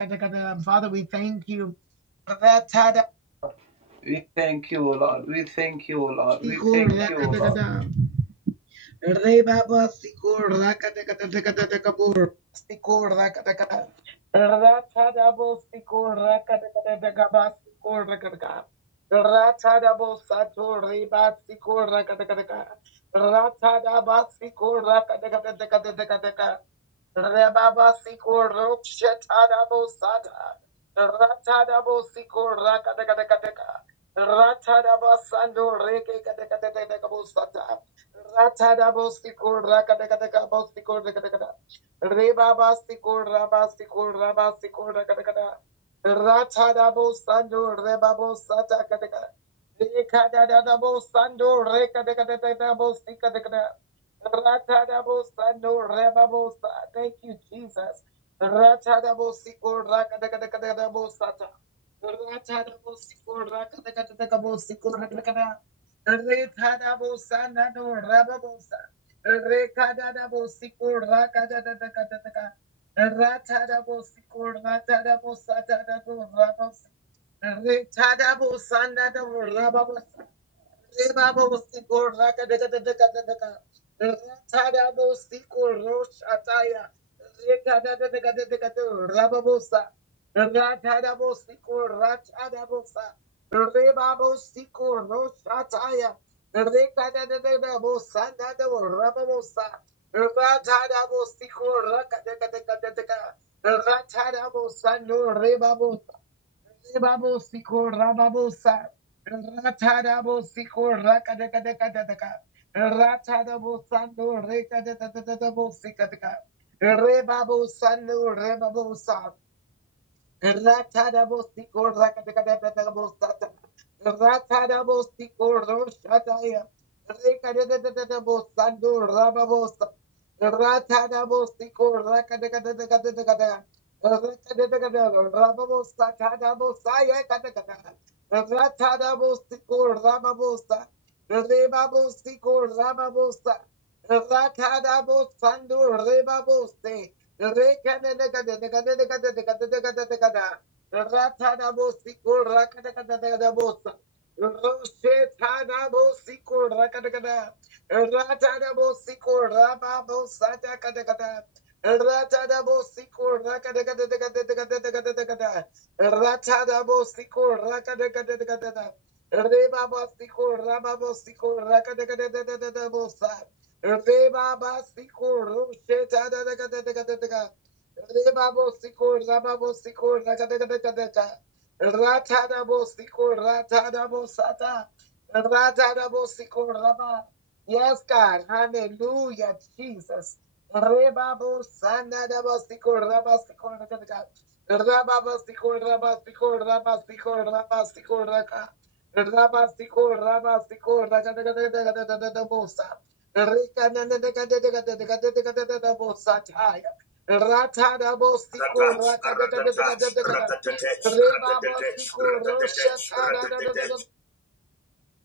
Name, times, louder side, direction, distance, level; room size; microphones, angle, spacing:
voice 1, 0.0-1.7 2.3-3.0 6.4-8.2 8.8-9.9 10.2-12.3 12.8-13.9 14.3-15.6 15.9-16.6 16.8-17.5 17.8-18.6 19.1-21.3 21.6-22.7 23.1-26.6 27.2-30.5 31.0-32.0 32.3-33.8 34.2-37.8 38.1-41.1 41.4-41.5 42.0-42.8 43.0-45.5 46.0-49.3 49.8-52.9 53.2-53.7 54.2-57.9 58.4-59.3 59.6-60.0 60.3-61.5 62.0-63.0 63.3-63.6 64.0-65.6 66.1-68.9 69.2-70.5 70.8-72.1 72.3-72.5 73.0-74.0 74.3-76.7 77.4-80.0 80.9-83.6 84.0-86.9 87.4-89.9 90.3-91.4 91.7-93.1 93.5-96.1 96.5-99.8 100.1-102.4 102.7-103.3 103.6-106.0 106.9-108.9 109.3-112.4 112.7-116.4 116.8-119.3 120.4-121.4 121.7-122.1 122.4-123.3 124.0-126.6 127.2-129.7 130.4-133.6 134.0-137.4 137.7-137.8 138.3-139.4 139.7-140.8 141.3-143.6 144.1-147.1 147.4-150.6 150.9-152.7 153.1-153.7 154.4-157.5 157.9-161.4 161.8-165.6 166.0-167.1 167.3-168.9 169.3-170.1 170.3-171.2 171.4-173.4 173.8-177.5 178.0-178.7 179.0-181.3 181.8-182.9 183.2-184.8 185.3-187.2 187.7-190.2 190.7-193.8 194.1-194.2 194.7-198.7 199.1-202.9 203.3-206.9 207.3-208.4 208.7-209.6 209.9-210.5 211.0-211.8 212.1-214.0, right 5 dB, 60° right, 0.4 m, -22 dB
voice 2, 4.0-7.6, right 3 dB, 30° right, 0.8 m, -25 dB
voice 3, 208.6-214.0, left 1 dB, 10° left, 0.3 m, -28 dB
3.1 x 2.2 x 2.4 m
head